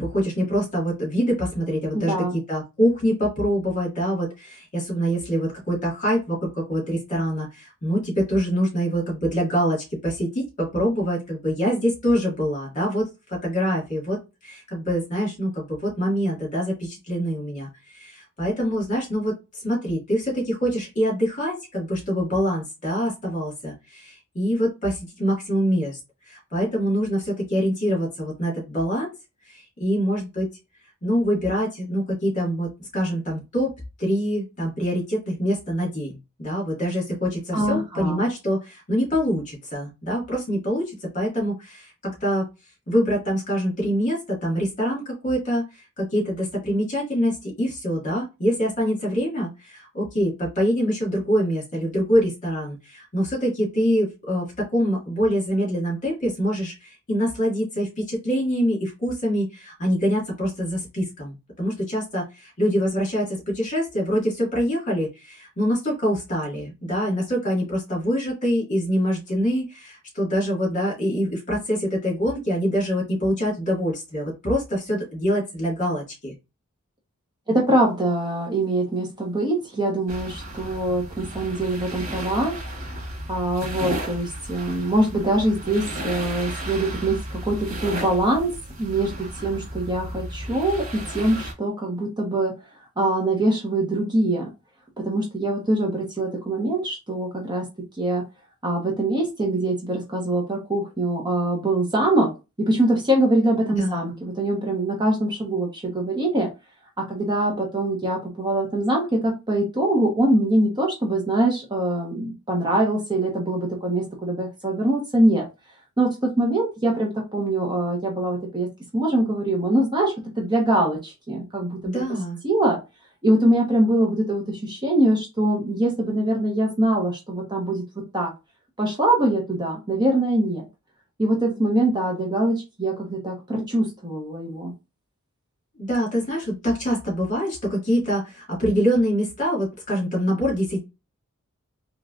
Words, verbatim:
Ты хочешь не просто вот виды посмотреть, а вот даже Да. какие-то кухни попробовать, да, вот. И особенно если вот какой-то хайп вокруг какого-то ресторана, ну, тебе тоже нужно его как бы для галочки посетить, попробовать, как бы я здесь тоже была, да, вот фотографии, вот как бы, знаешь, ну, как бы вот моменты, да, запечатлены у меня. Поэтому, знаешь, ну вот смотри, ты все-таки хочешь и отдыхать, как бы, чтобы баланс, да, оставался, и вот посетить максимум мест. Поэтому нужно все-таки ориентироваться вот на этот баланс и, может быть, ну, выбирать, ну, какие-то, вот, скажем, там, топ три там, приоритетных места на день, да, вот даже если хочется все, Ага. понимать, что, ну, не получится, да, просто не получится, поэтому как-то выбрать там, скажем, три места, там, ресторан какой-то, какие-то достопримечательности и все, да. Если останется время, окей, по- поедем еще в другое место или в другой ресторан, но все-таки ты э, в таком более замедленном темпе сможешь и насладиться и впечатлениями, и вкусами, а не гоняться просто за списком. Потому что часто люди возвращаются с путешествия, вроде все проехали, но настолько устали, да, и настолько они просто выжаты, изнемождены, что даже вот, да, и, и в процессе вот этой гонки они даже вот не получают удовольствия. Вот просто все делается для галочки. Это правда имеет место быть. Я думаю, что ты на самом деле в этом права. А, вот, то есть, э, может быть, даже здесь э, следует иметь какой-то такой баланс между тем, что я хочу, и тем, что как будто бы а, навешивают другие. Потому что я вот тоже обратила такой момент, что как раз-таки а, в этом месте, где я тебе рассказывала про кухню, а, был замок, и почему-то все говорили об этом Да, замке. Вот о нем прям на каждом шагу вообще говорили. А когда потом я побывала в этом замке, как по итогу он мне не то чтобы, знаешь, э, понравился, или это было бы такое место, куда бы я хотела вернуться, нет. Но вот в тот момент, я прям так помню, э, я была в этой поездке с мужем, говорю ему, ну знаешь, вот это для галочки, как будто бы да, посетила. И вот у меня прям было вот это вот ощущение, что если бы, наверное, я знала, что вот там будет вот так, пошла бы я туда? Наверное, нет. И вот этот момент, да, для галочки я как-то так прочувствовала его. да, ты знаешь, вот так часто бывает, что какие-то определенные места, вот, скажем, там набор десяти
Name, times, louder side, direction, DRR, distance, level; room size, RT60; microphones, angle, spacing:
voice 1, 0.0-2.1 2.5-19.3 19.6-26.0 26.3-29.1 29.5-30.5 31.0-33.7 34.0-42.5 42.9-45.6 46.0-76.3 103.7-104.0 121.8-122.4 135.8-140.8, equal, 35° left, -2 dB, 2.0 m, -25 dB
voice 2, 1.9-2.4 37.5-38.2 77.5-82.5 83.3-92.5 93.0-94.5 95.0-97.6 98.0-98.2 98.6-102.3 102.6-106.5 107.0-115.4 116.0-118.7 118.9-122.0 122.4-122.8 123.2-127.8 128.1-128.3 128.8-130.7 131.2-134.7, right 1 dB, 20° right, -1 dB, 1.0 m, -23 dB
sound 1, 80.1-91.5, right 1 dB, 90° right, 1.6 m, -34 dB
3.8 x 3.2 x 2.5 m, 0.25 s
head